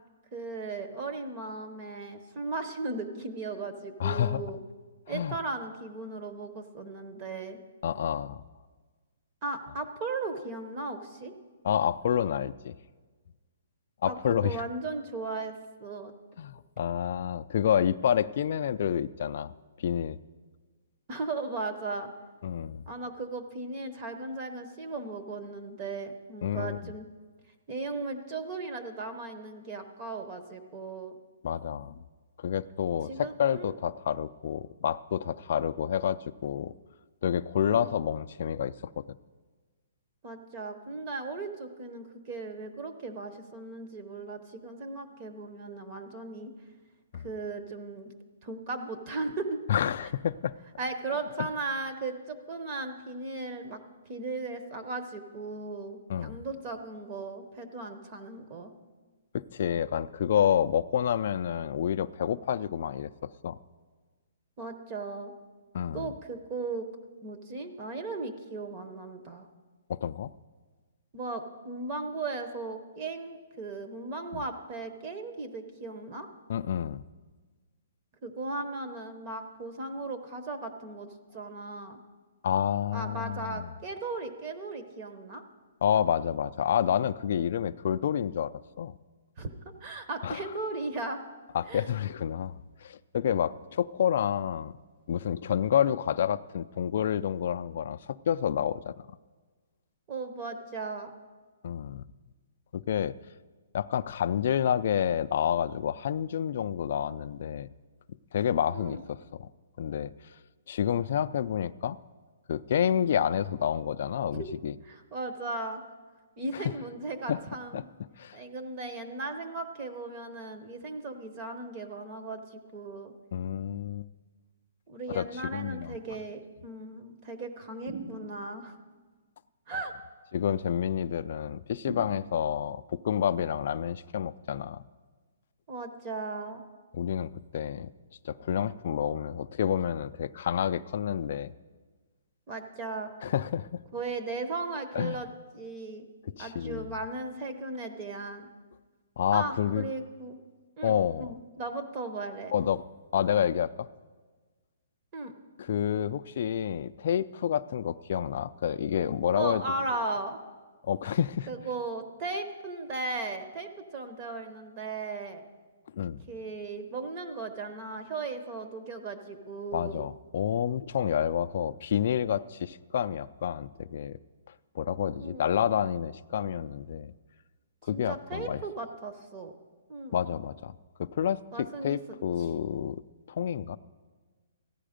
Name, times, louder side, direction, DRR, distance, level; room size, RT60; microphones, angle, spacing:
voice 1, 0.3-4.6 5.1-7.6 9.4-11.3 14.0-15.5 15.8-16.1 21.1-22.1 22.9-27.1 27.7-31.2 33.1-33.7 37.6-37.9 40.2-46.5 47.2-48.1 48.4-49.6 50.8-53.8 54.1-58.7 64.6-65.3 65.9-66.9 67.2-69.5 71.1-76.3 78.2-81.1 81.3-82.0 82.9-85.4 89.4-89.5 89.8-91.2 91.7-91.9 100.1-101.1 108.7-109.0 114.3-114.5 114.8-115.8 116.4-117.8 118.3-123.1 124.9-128.8 129.7-129.9 135.7-136.6 142.5-143.1 143.9-145.3 145.5-146.0 146.4-148.5 149.3-150.4 150.8-152.5 155.1-155.3 159.3-160.4 161.5-165.4 166.3-170.1 175.2-175.5 177.9-179.5 179.9-180.1 181.5-182.2, right 3 dB, 25° right, 6 dB, 0.8 m, -36 dB
voice 2, 4.0-4.4 5.1-5.4 7.8-8.4 11.6-12.7 14.0-14.6 16.4-19.5 19.8-20.2 22.4-22.8 26.4-26.9 31.4-32.0 32.4-36.7 37.2-39.0 47.1-47.3 49.7-50.5 51.4-51.5 56.1-56.4 59.3-63.6 65.7-66.1 69.9-70.3 74.3-74.4 76.5-77.0 82.4-83.7 85.8-88.5 88.8-88.9 90.2-90.4 91.5-94.7 95.1-98.0 98.3-98.9 101.6-102.0 102.7-103.1 103.7-107.7 108.3-109.5 109.8-110.1 110.7-112.0 112.5-114.8 116.5-116.6 117.3-117.4 117.7-117.8 118.2-118.4 123.3-124.1 125.1-126.0 130.3-134.8 136.9-137.9 138.2-141.5 143.2-143.8 144.9-145.2 146.2-146.9 149.2-149.9 150.8-151.3 152.5-152.8 153.1-153.9 155.6-159.6 160.8-161.5 165.9-166.2 169.7-174.2 174.7-177.1 177.9-178.6 180.1-180.7 181.0-183.0 183.3-183.8, left 9 dB, 45° left, 12 dB, 0.3 m, -29 dB
Beat loop Fx, 127.9-128.7 131.9-132.8, right 4 dB, 55° right, 2.4 m, -41 dB
14.5 x 10.0 x 5.1 m, 1.4 s
hypercardioid pair, 170°, 0 cm